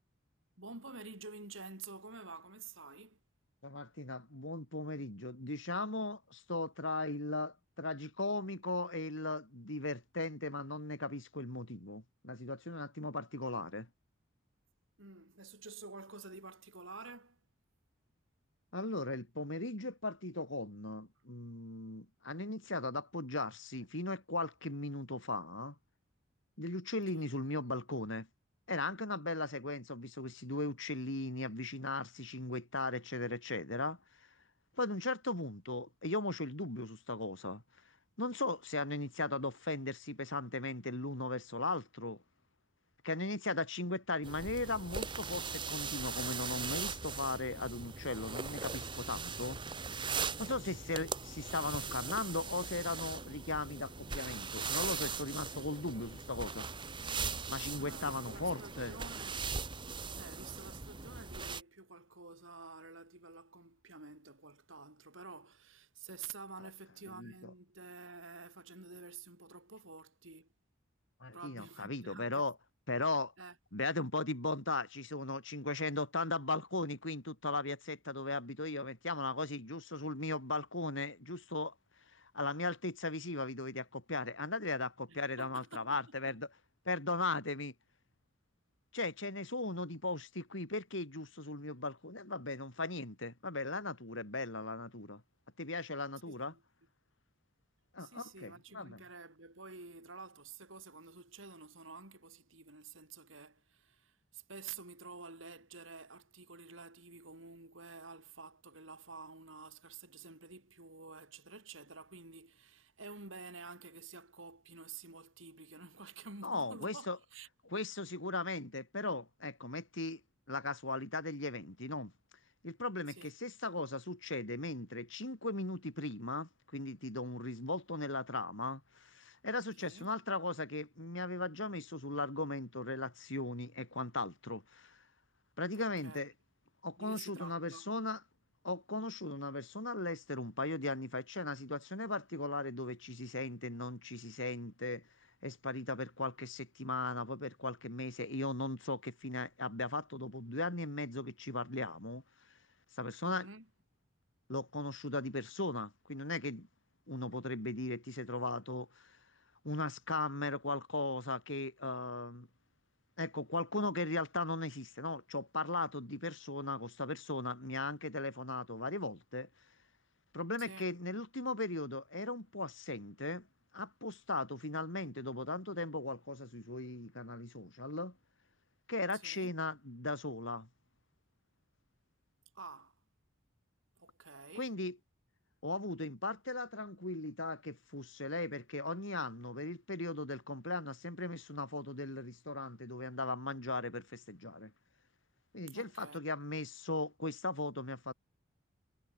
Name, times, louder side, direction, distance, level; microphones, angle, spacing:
voice 1, 0.6-3.2 15.0-17.4 27.1-27.2 57.8-59.4 60.2-70.5 71.3-72.4 73.4-73.5 85.1-86.0 86.3-86.4 90.1-90.2 96.3-96.6 98.0-117.5 123.1-123.3 129.8-130.1 135.8-136.2 137.0-137.9 153.2-153.7 170.6-170.9 179.1-179.5 182.5-182.9 184.0-184.8 195.7-196.2, right 4 dB, 90° right, 7.8 m, -50 dB
voice 2, 3.6-13.9 18.7-25.7 26.6-28.3 28.7-34.0 34.8-37.6 38.2-42.2 43.0-49.6 50.4-56.7 57.5-59.0 67.2-67.3 71.2-72.6 72.9-73.3 73.7-81.7 82.1-86.5 86.8-87.7 88.9-95.2 95.6-96.5 97.9-99.0 116.4-117.2 117.7-120.2 120.5-122.1 122.6-135.0 135.6-136.3 136.8-138.2 138.6-145.1 145.4-152.2 153.0-153.5 154.5-156.7 157.1-159.2 159.6-162.5 163.2-169.5 170.3-173.5 173.7-178.2 178.9-180.7 184.6-184.9 185.6-194.7 195.5-198.1, left 2 dB, 80° left, 4.6 m, -38 dB
sound 1, 44.2-61.6, right 5 dB, 25° right, 1.4 m, -40 dB
head